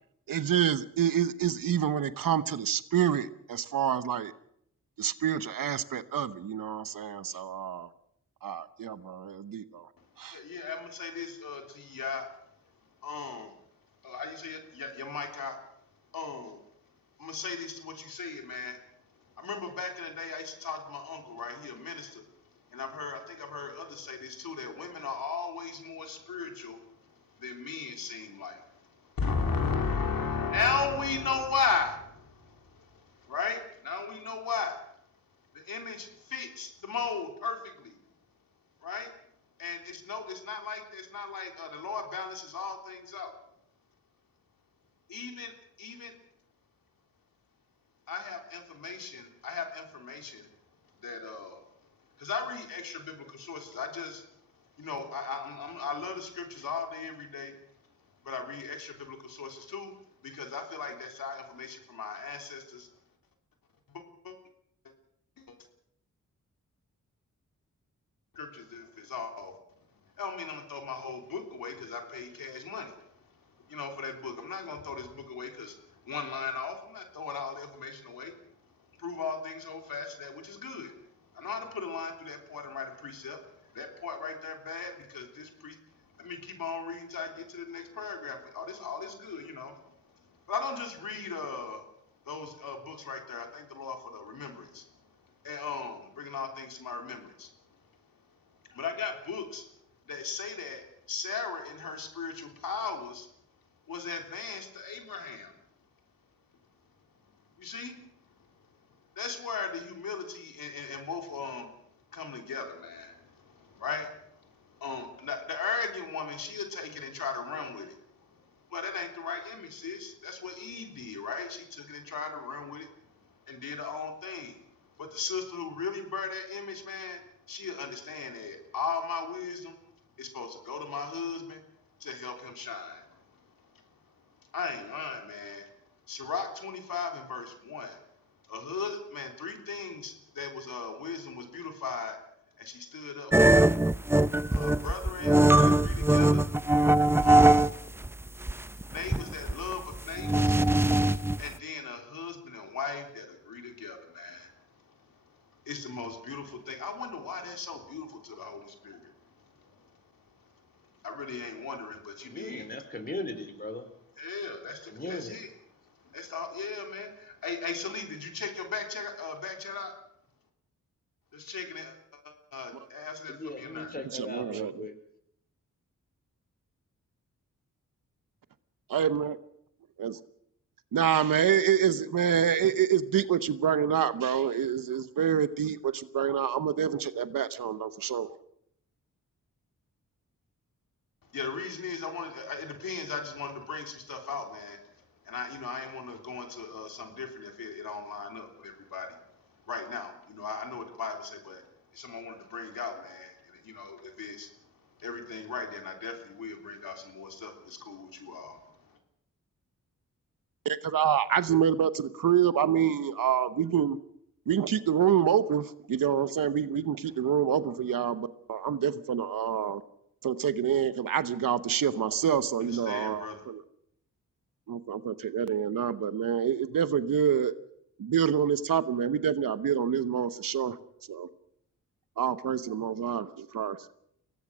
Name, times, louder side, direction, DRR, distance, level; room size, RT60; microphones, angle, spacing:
voice 1, 0.3-4.3 5.0-7.9 8.4-9.9 10.2-10.4 174.0-174.9 178.9-179.4 180.0-180.2 180.9-188.3 210.6-214.0 214.5-219.8 220.2-223.6 224.7-227.5 228.0-230.8 231.1-231.3 232.2-233.8, right 9 dB, 75° right, 15 dB, 1.0 m, -27 dB
voice 2, 10.3-12.3 13.0-13.5 14.0-15.6 16.1-16.6 17.2-18.8 19.4-22.2 22.7-26.8 27.3-34.8 35.5-38.0 38.8-39.1 39.6-43.3 45.1-46.1 48.1-50.5 51.0-51.6 52.2-54.2 54.8-57.5 58.2-59.9 60.2-62.9 63.9-64.3 65.4-65.6 68.3-69.5 70.2-73.1 73.6-78.3 79.0-80.9 81.3-85.8 86.2-89.9 90.5-91.8 92.2-94.8 95.4-97.5 98.7-99.7 100.1-103.3 103.9-105.5 107.6-108.0 109.1-111.7 112.1-118.3 118.7-122.9 123.5-124.6 125.0-127.2 127.5-129.8 130.2-131.6 132.0-133.2 134.5-135.7 136.1-138.0 138.5-142.2 142.6-143.6 144.5-146.4 147.2-147.7 148.9-150.6 151.4-154.5 154.8-155.0 155.6-159.1 159.6-159.9 161.0-162.7 164.2-165.5 166.0-169.9 171.3-172.0 172.2-173.9 191.3-194.8 195.2-199.2 199.7-201.6 201.9-204.5 205.0-208.6 222.6-223.4, left 5 dB, 75° left, 5 dB, 3.4 m, -37 dB
sound 1, 143.3-147.7 148.0-151.4, right 1 dB, 5° right, 0.7 m, -22 dB
voice 3, 162.2-163.9 164.9-165.4 173.3-174.9, left 2 dB, 25° left, 9 dB, 4.4 m, -38 dB
23.5 x 18.0 x 6.3 m, 0.70 s
supercardioid pair, 40°, 34 cm